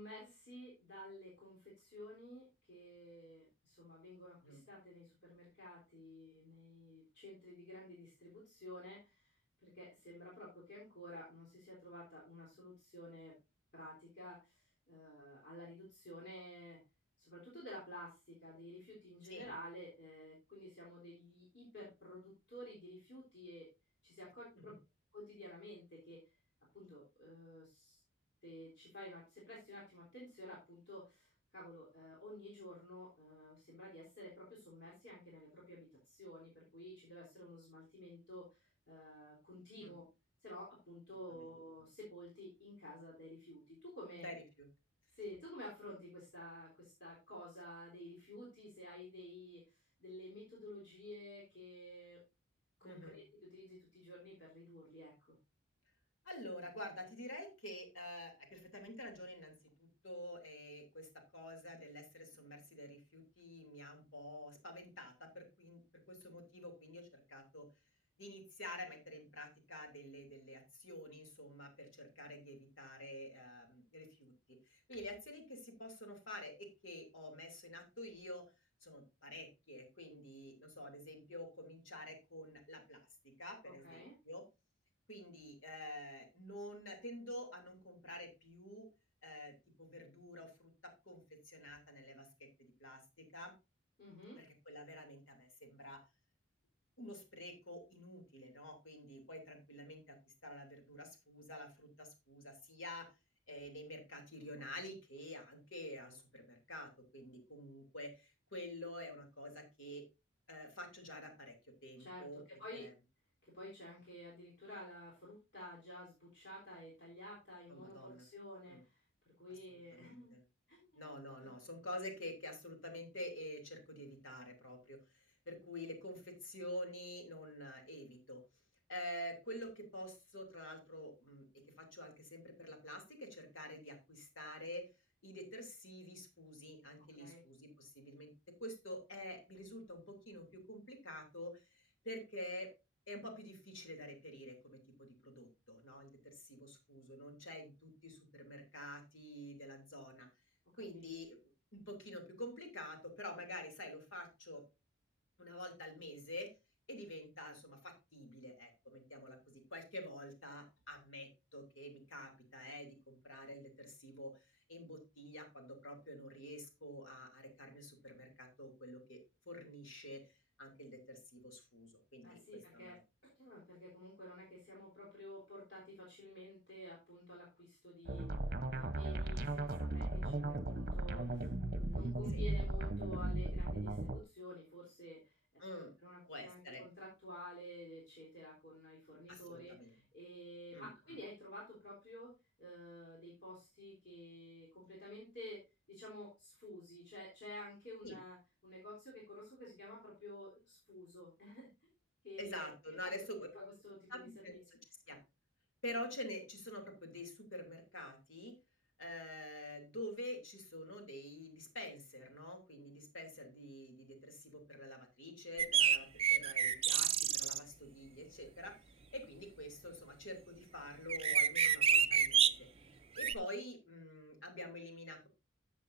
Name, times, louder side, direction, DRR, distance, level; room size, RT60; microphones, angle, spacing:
voice 1, 0.0-9.3 9.6-13.4 13.7-16.8 17.2-23.7 24.0-24.7 25.1-26.2 26.7-28.0 28.4-40.1 40.4-44.3 45.1-52.2 52.8-55.4 83.6-84.1 94.0-94.4 112.0-112.9 113.5-118.9 119.4-120.3 120.7-120.9 121.4-121.5 137.2-137.4 172.2-173.0 173.4-185.4 186.0-192.3 192.6-195.6 195.9-198.4 198.6-201.9 202.2-202.7 203.0-203.1 203.5-204.5, left 1 dB, 60° left, -4 dB, 3.7 m, -52 dB
voice 2, 44.2-44.7 52.8-53.2 56.2-59.5 59.8-65.8 66.1-67.7 68.2-74.3 74.7-78.4 78.8-83.1 83.4-84.4 85.1-88.9 89.2-92.3 92.6-93.5 94.4-96.0 97.0-100.2 100.4-103.1 103.5-110.0 110.5-111.5 111.8-112.4 112.7-112.9 117.7-118.2 118.7-118.8 119.7-120.4 120.9-128.4 128.9-131.4 131.8-134.9 135.2-138.3 138.6-142.7 143.1-150.3 150.8-154.6 155.4-156.5 156.9-169.2 169.4-173.0 179.3-179.4 182.3-182.4 185.6-185.9 186.3-186.8 189.3-189.9 190.7-190.9 198.0-198.2 202.4-203.5 204.1-204.5 205.1-205.2 205.8-208.5 209.0-218.8 219.1-222.5 223.2-225.3, left 1 dB, 85° left, 3 dB, 3.1 m, -48 dB
sound 1, 178.1-184.2, right 2 dB, 45° right, 0.9 m, -37 dB
sound 2, 215.6-217.6 221.1-222.5 223.2-223.3, right 8 dB, 30° right, 0.5 m, -29 dB
14.0 x 7.5 x 2.6 m, 0.26 s
head